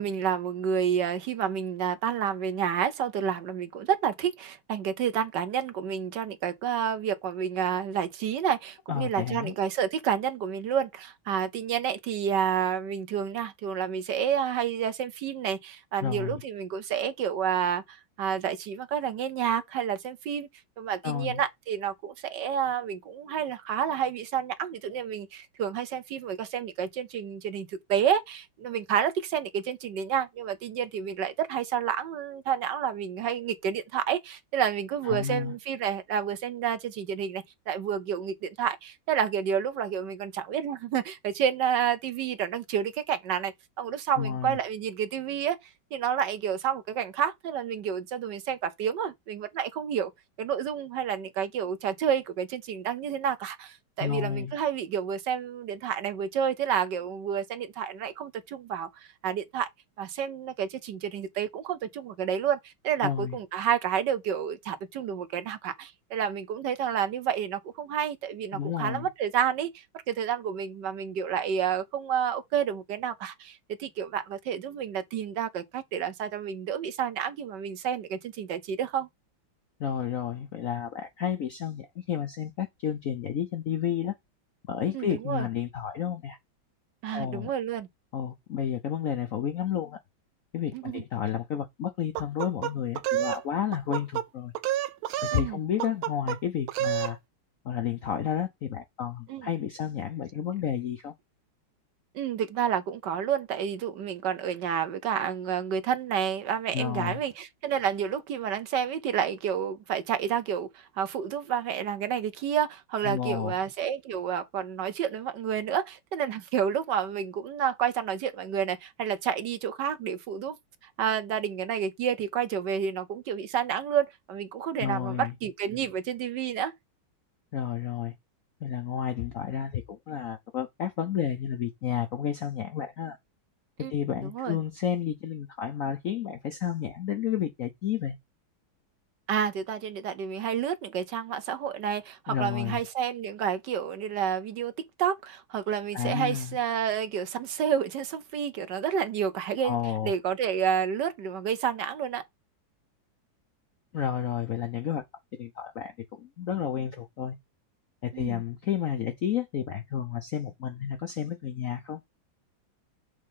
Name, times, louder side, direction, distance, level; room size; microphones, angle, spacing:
voice 1, 0.0-20.5 20.8-45.6 45.9-50.1 50.4-59.7 60.0-79.1 84.9-85.5 87.0-87.9 90.7-91.0 95.3-95.6 99.3-99.5 102.1-120.6 121.0-126.7 133.8-133.9 134.2-134.6 139.3-144.7 145.0-149.8 150.0-152.2 158.1-158.4, right 8 dB, 65° right, 1.4 m, -30 dB
voice 2, 8.9-9.5 16.0-16.4 21.0-21.4 35.0-35.5 44.2-44.6 54.0-54.5 63.0-63.4 68.5-69.1 79.8-84.1 84.6-86.4 87.1-87.5 88.1-90.0 90.5-94.5 95.3-97.2 97.6-101.1 106.7-107.2 113.0-113.6 124.8-125.3 127.5-128.1 128.6-133.2 133.9-138.2 142.3-142.8 145.9-146.6 149.6-150.1 153.9-155.0 155.4-157.4 158.0-162.0, left 9 dB, 65° left, 0.8 m, -31 dB
sound 1, 92.1-93.4 93.7-94.2 94.5-95.5 95.8-96.4 96.7-97.1, right 13 dB, 90° right, 1.4 m, -29 dB
6.5 x 3.8 x 5.4 m
omnidirectional pair, 2.2 m